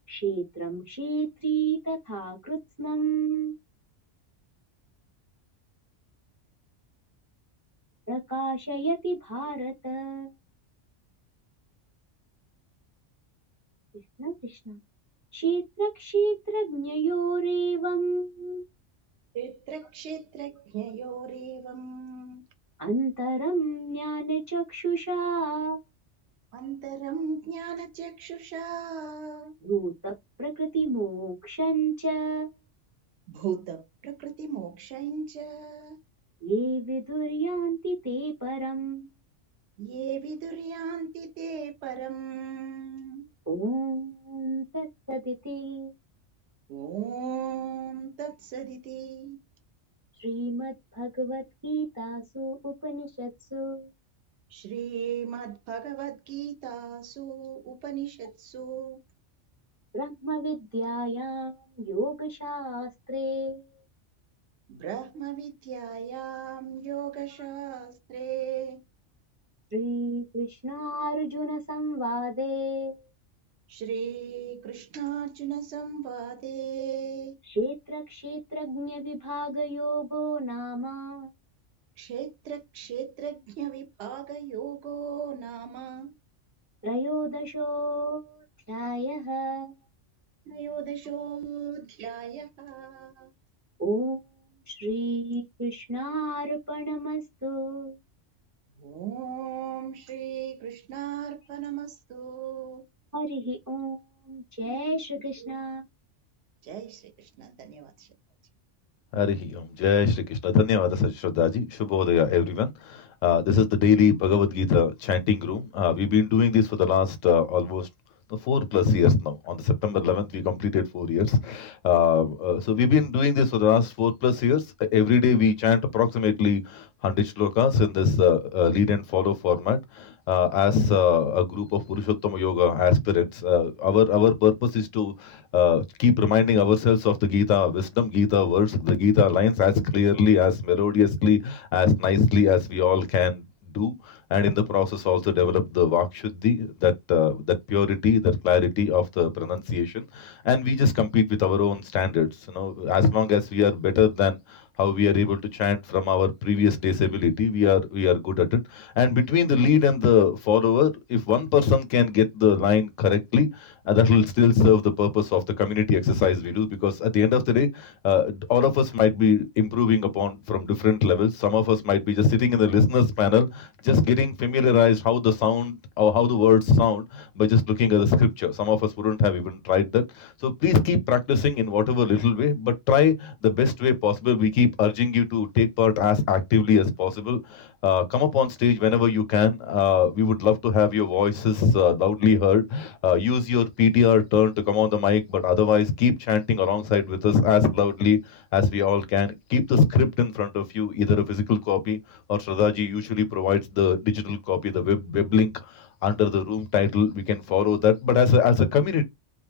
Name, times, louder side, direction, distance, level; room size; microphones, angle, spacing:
voice 1, 0.1-3.5 8.1-10.3 14.2-14.8 15.3-18.6 22.8-25.8 29.6-32.5 36.4-39.1 43.5-45.9 50.2-53.9 59.9-63.8 69.7-73.0 77.5-81.3 86.8-89.7 93.8-94.2 94.7-98.0 103.1-104.0 104.2-105.9, right 2 dB, 20° right, 0.5 m, -30 dB
voice 2, 19.3-22.4 26.5-29.5 33.3-36.0 39.8-43.3 46.7-49.4 54.5-59.0 64.7-68.8 73.7-77.4 82.0-86.1 90.5-93.3 98.8-102.9 104.6-104.8 105.4-105.6 106.6-108.1, right 8 dB, 65° right, 0.8 m, -36 dB
voice 3, 109.1-117.9 118.5-198.2 198.5-202.0 202.3-205.5 206.0-209.0, left 7 dB, 85° left, 0.9 m, -22 dB
2.3 x 2.0 x 3.2 m
omnidirectional pair, 1.3 m